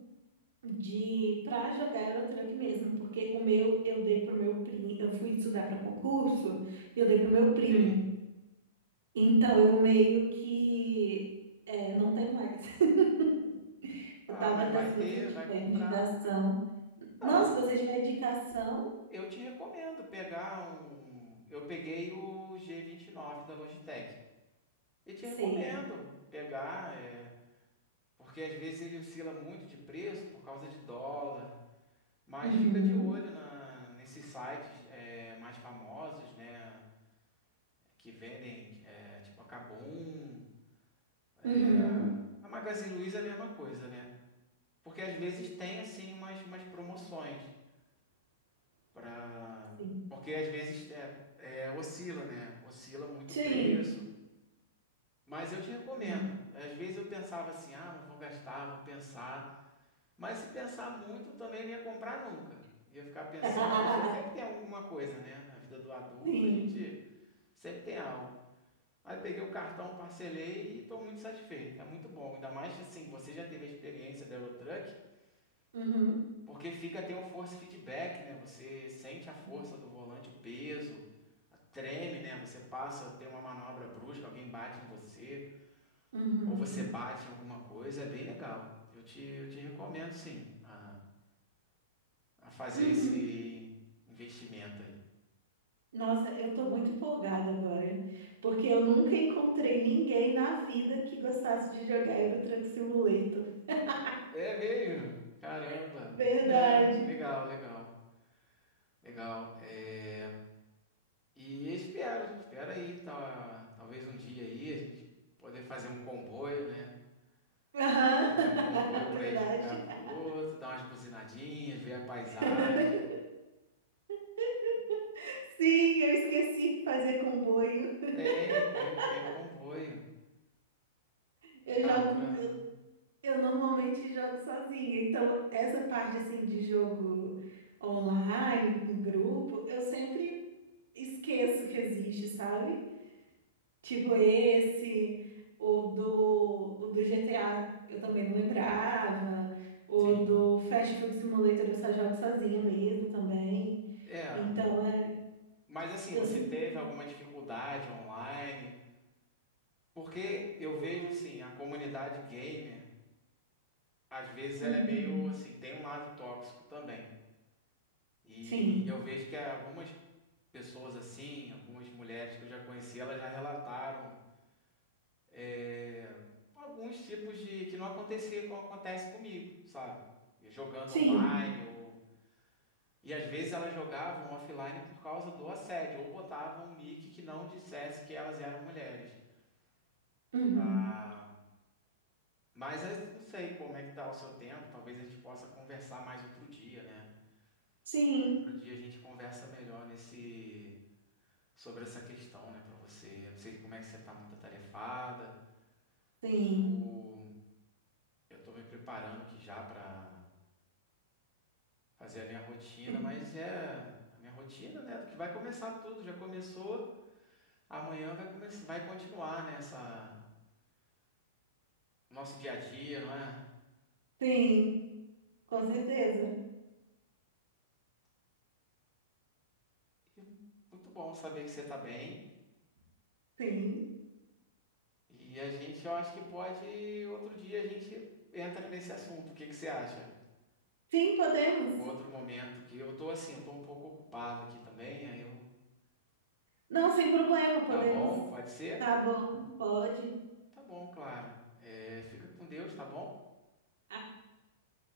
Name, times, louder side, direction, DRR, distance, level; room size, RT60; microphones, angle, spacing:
voice 1, 0.6-7.9 9.1-11.2 11.7-13.3 13.8-14.1 14.4-16.5 17.2-18.9 25.4-25.7 32.4-33.1 41.4-42.1 49.8-50.0 53.3-53.8 56.0-56.2 63.4-64.1 66.2-66.7 75.7-76.2 79.4-79.5 86.1-86.8 92.7-93.2 95.9-104.1 106.1-107.1 117.7-119.6 122.4-122.9 124.1-129.3 131.7-132.5 133.2-137.3 137.8-140.3 140.9-142.8 143.8-145.1 145.6-147.6 147.9-153.8 154.3-155.2 156.1-156.4 156.7-156.8 160.7-161.3 164.6-165.2 168.4-168.8 180.9-181.3 190.3-190.8 197.9-198.4 206.2-206.7 212.9-213.0 224.2-224.7 225.5-226.3 233.4-233.8 240.9-241.7 246.7-248.1 248.8-250.1 253.9-254.0, right 3 dB, 85° right, -2 dB, 2.8 m, -30 dB
voice 2, 14.3-16.1 17.2-17.5 19.1-24.1 25.1-27.3 28.2-31.6 32.3-36.8 38.0-40.4 41.4-44.1 44.8-47.5 48.9-49.8 50.1-51.1 51.4-54.0 55.3-59.4 60.2-62.6 62.9-66.9 67.6-68.3 69.0-74.9 76.5-81.0 81.7-85.4 86.5-91.0 92.4-93.7 94.1-94.9 104.3-105.2 105.4-106.1 106.4-107.9 109.0-110.4 111.4-115.0 115.4-116.9 118.3-123.0 128.1-130.0 131.8-132.6 150.0-150.3 154.1-154.5 155.7-158.7 160.0-162.8 164.1-167.1 168.2-170.0 170.5-174.1 175.3-176.3 176.5-180.0 180.4-182.0 183.0-189.1 190.6-191.3 192.5-197.1 198.6-200.7 201.6-205.3 206.6-207.3 208.3-210.2 212.0-216.8 217.3-220.2 222.1-223.4 230.2-230.4 230.7-232.2 235.1-238.1 238.3-240.1 241.8-245.5 247.7-248.8 250.6-253.1, left 1 dB, 5° left, -5 dB, 2.5 m, -43 dB
13.0 x 5.0 x 3.7 m, 1.0 s
supercardioid pair, 155°, 0 cm